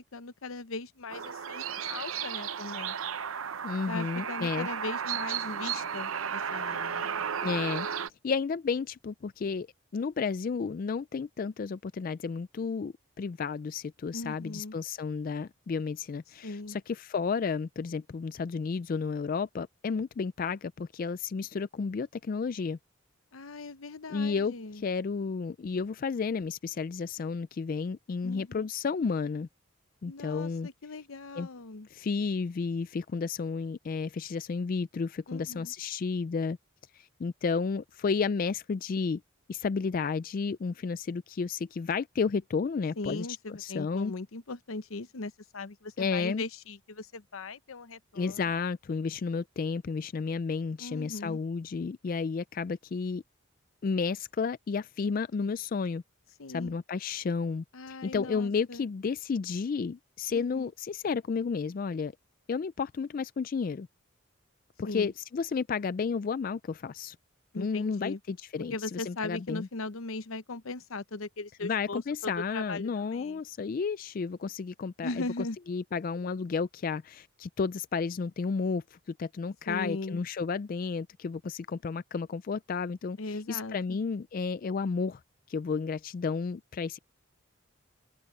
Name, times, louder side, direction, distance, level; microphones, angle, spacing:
voice 1, 0.0-3.0 3.9-7.1 14.1-14.8 16.4-16.8 23.3-24.8 28.2-28.7 30.0-31.9 35.3-35.7 43.0-48.4 50.8-51.4 56.4-56.7 57.7-58.9 60.3-60.7 64.8-65.1 67.5-68.2 68.6-73.4 75.0-75.6 79.7-80.2 83.2-84.0, left 3 dB, 80° left, 0.8 m, -39 dB
sound 1, 1.1-8.1, right 7 dB, 80° right, 0.7 m, -34 dB
voice 2, 3.6-4.7 7.4-7.9 8.2-9.7 9.9-22.8 24.1-29.5 30.0-30.7 31.4-31.5 31.9-36.6 36.9-39.2 39.5-44.1 46.0-46.4 48.2-53.2 53.8-56.0 56.5-62.1 62.5-63.9 64.8-67.2 67.6-69.7 71.6-75.2 75.7-85.2 85.5-87.0, left 5 dB, 45° left, 0.3 m, -32 dB
head